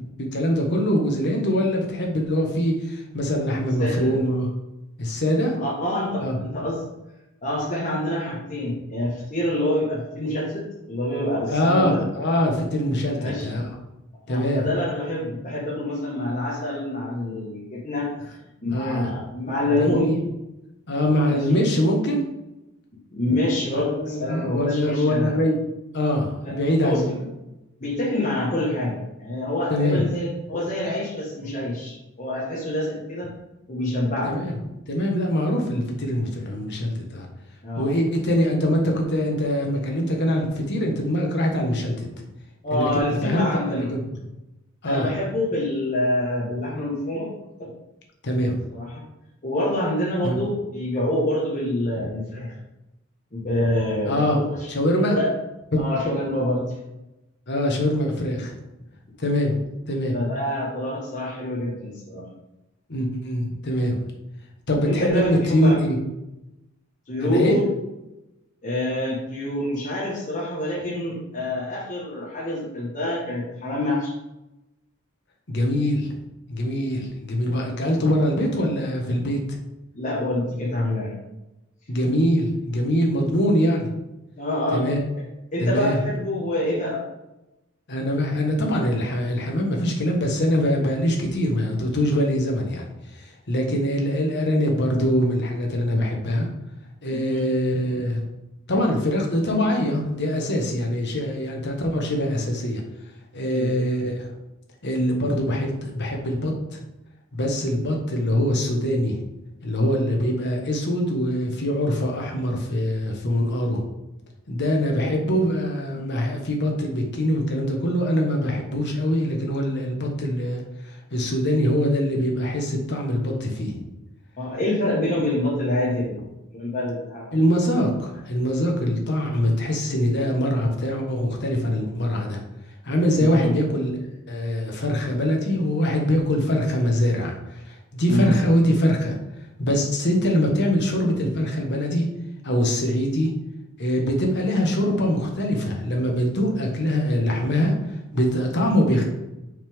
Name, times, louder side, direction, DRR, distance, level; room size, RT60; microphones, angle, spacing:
voice 1, 0.3-4.5 5.0-5.6 6.2-6.4 11.5-13.6 14.3-14.7 18.7-19.1 19.8-20.2 20.9-22.2 23.7-25.6 25.9-27.0 29.7-30.0 34.2-34.5 34.9-37.3 37.8-42.1 42.7-43.4 43.7-44.0 44.8-45.1 48.2-48.6 50.2-50.4 52.0-52.1 54.1-54.4 54.7-55.1 55.7-55.8 57.5-58.5 59.2-60.1 62.9-64.0 64.7-66.0 67.2-67.6 75.5-76.2 76.5-79.6 81.9-83.9 84.7-85.0 85.6-86.0 87.9-96.5 97.0-98.2 98.7-102.8 103.3-104.3 104.8-106.8 107.3-109.2 109.6-113.8 114.5-123.8 127.3-132.4 132.8-133.9 134.3-139.1 139.6-142.0 142.4-143.3 143.8-147.7 148.1-149.0, equal, 55° left, 1 dB, 1.4 m, -23 dB
voice 2, 3.8-4.2 5.5-6.8 7.4-12.0 13.1-13.5 14.3-20.2 21.3-21.6 23.1-25.3 26.4-27.2 27.8-33.3 33.7-34.3 37.6-37.9 42.6-43.9 44.8-47.3 47.6-47.7 48.7-49.0 49.4-52.5 53.3-54.7 55.1-55.3 55.8-56.7 60.1-62.2 64.8-65.8 67.1-67.7 68.6-74.1 79.9-81.1 84.4-84.9 85.5-87.0 97.1-97.4 103.4-103.9 114.9-115.1 115.9-116.1 124.4-126.2 126.5-127.3 133.2-133.5 138.1-138.4, left 1 dB, 35° left, -6 dB, 1.5 m, -26 dB
6.3 x 5.3 x 3.6 m, 0.94 s
head